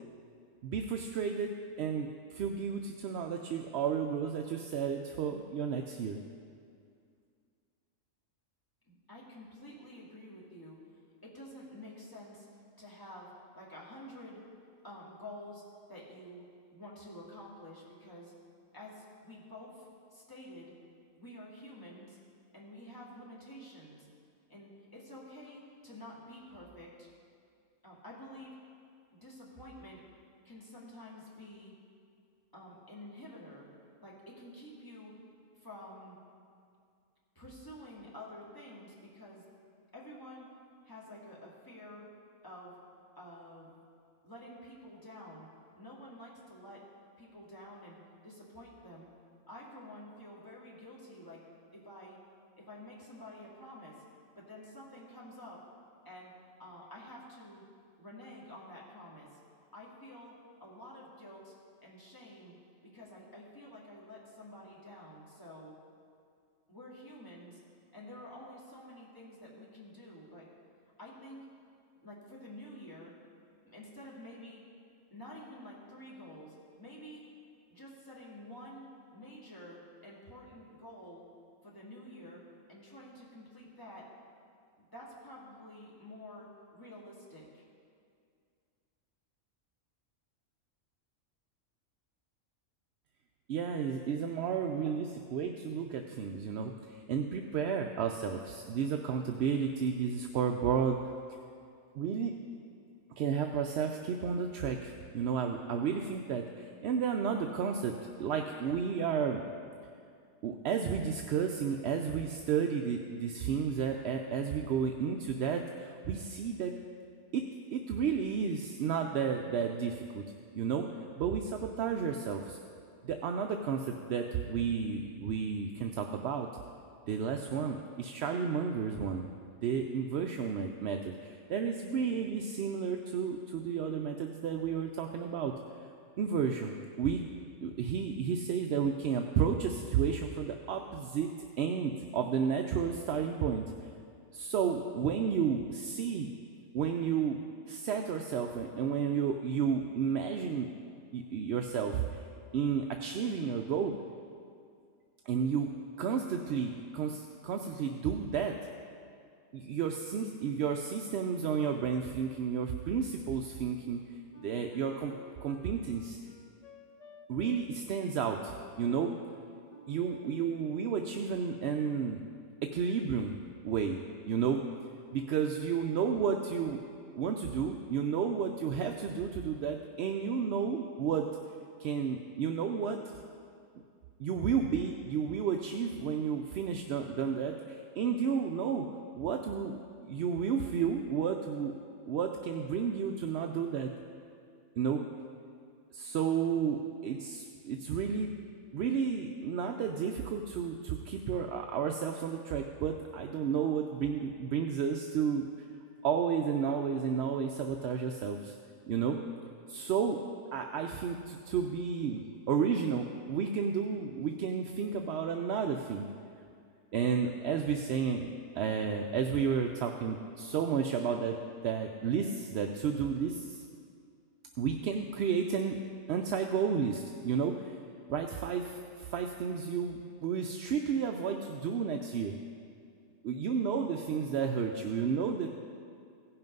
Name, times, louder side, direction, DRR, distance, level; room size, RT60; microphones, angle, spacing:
voice 1, 0.6-6.2 93.5-101.0 101.9-102.3 103.2-109.4 110.4-116.7 117.3-120.2 120.5-120.9 121.2-122.6 123.0-126.5 127.1-129.3 129.6-135.5 136.2-137.2 137.6-141.3 141.6-143.6 144.3-146.3 146.7-147.4 147.7-150.7 151.1-152.2 152.5-153.9 155.3-155.7 156.0-158.6 159.5-165.1 165.4-166.2 167.3-169.1 169.9-172.2 172.6-174.0 174.3-174.6 175.1-176.8 177.1-181.3 181.8-183.2 184.2-188.9 189.1-191.7 192.1-193.9 194.8-195.0 195.9-198.3 198.7-205.5 206.0-208.5 208.9-209.2 209.7-210.2 210.5-216.1 216.9-218.3 218.6-221.4 221.6-223.6 224.6-225.8 226.1-227.8 228.1-232.4 233.2-235.5, right 7 dB, 65° right, 4 dB, 0.7 m, -32 dB
voice 2, 8.9-10.8 11.2-12.5 12.8-14.4 14.8-15.6 15.9-18.3 18.7-20.7 21.2-22.2 22.5-24.1 24.5-27.1 27.8-28.6 29.2-30.0 30.4-31.7 32.5-33.7 34.0-35.1 35.6-36.2 37.4-39.4 39.9-40.5 40.8-42.1 42.4-42.8 43.2-43.7 44.2-46.8 47.2-49.1 49.5-51.5 51.7-52.2 52.6-54.0 54.4-55.7 56.1-57.6 58.0-59.4 59.7-61.5 61.8-62.5 62.8-65.8 66.7-67.6 67.9-70.5 71.0-71.5 72.0-73.1 73.7-74.6 75.1-77.3 77.7-81.3 81.6-82.4 82.7-84.1 84.9-87.6, left 1 dB, 15° left, -6 dB, 2.1 m, -49 dB
Wind instrument woodwind instrument, 164.3-170.6, left 2 dB, 35° left, 0.9 m, -54 dB
16.0 x 5.7 x 5.3 m, 2.3 s
omnidirectional pair, 1.4 m